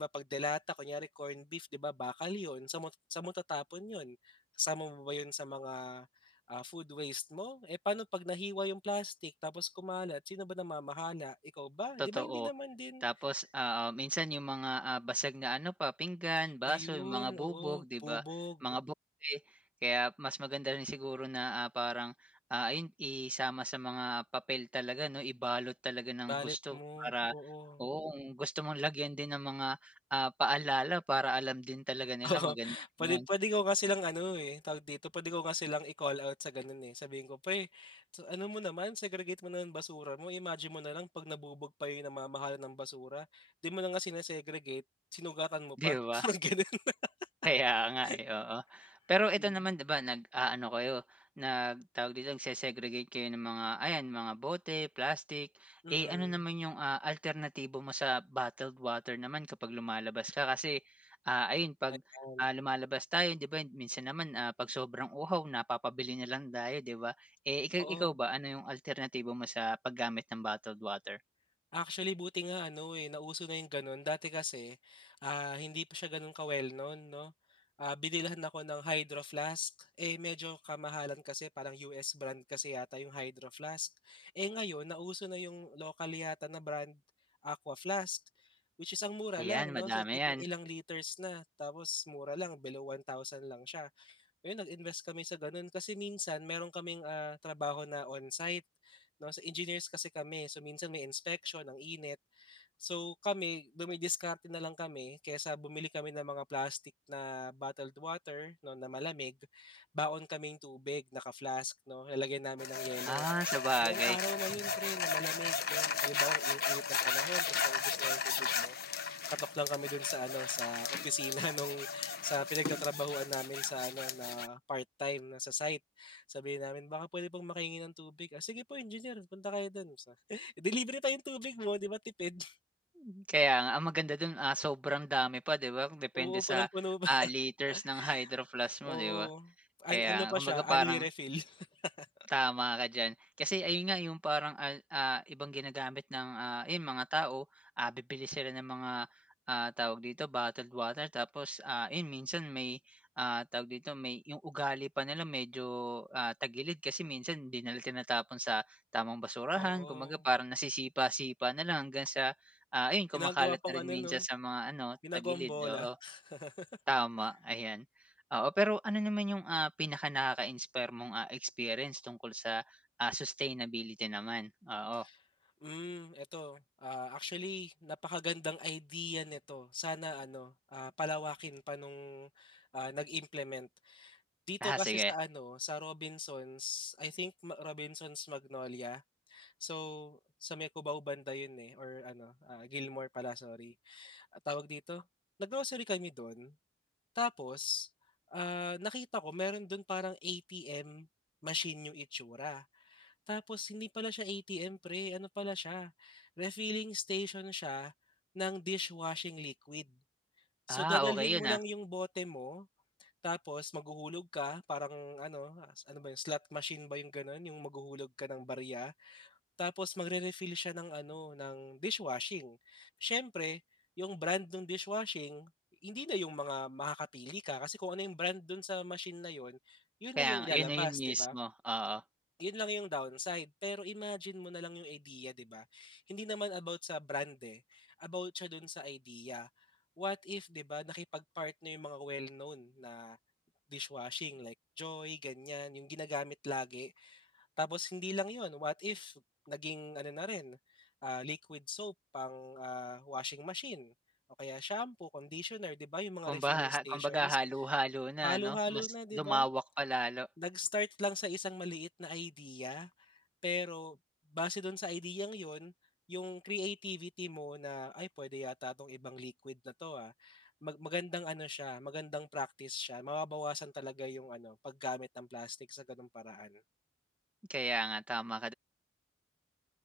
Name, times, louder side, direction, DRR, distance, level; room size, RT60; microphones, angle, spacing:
voice 1, 0.0-13.0 16.6-18.6 26.3-27.8 32.0-44.8 45.1-47.1 48.0-48.2 49.4-49.5 55.8-56.4 62.1-62.4 67.8-68.1 71.7-77.3 77.8-87.0 87.4-88.2 88.8-94.2 94.4-106.8 107.1-113.3 113.8-132.6 136.1-137.3 137.7-138.3 138.6-139.5 139.8-142.1 159.6-160.2 163.1-164.2 165.0-166.7 175.0-175.2 175.6-184.2 184.5-189.0 189.3-195.0 195.4-196.5 197.1-197.9 198.3-201.1 201.4-207.9 208.3-209.9 210.7-212.7 213.0-223.6 224.0-225.5 225.8-231.3 232.4-239.5 240.0-243.2 243.7-249.2 249.5-253.9 254.4-257.4 258.2-259.4 260.4-264.0 264.3-265.7 266.1-276.6, left 3 dB, 25° left, 1.4 m, -39 dB
voice 2, 12.0-12.5 13.0-18.2 18.6-18.9 19.2-19.4 19.8-22.1 22.5-27.3 27.8-32.7 33.0-33.2 45.8-46.2 47.4-62.0 62.4-71.2 89.4-90.4 113.1-114.2 133.0-136.7 137.1-139.3 139.9-141.0 142.3-147.4 147.8-149.1 149.5-158.6 158.9-165.9 166.9-167.8 168.3-175.1 184.6-185.1 210.7-211.6 230.2-232.0 256.3-258.9 259.2-260.3 277.5-278.5, right 1 dB, 5° right, 1.4 m, -35 dB
sound 1, 112.6-124.5, left 6 dB, 55° left, 1.4 m, -35 dB
open air
head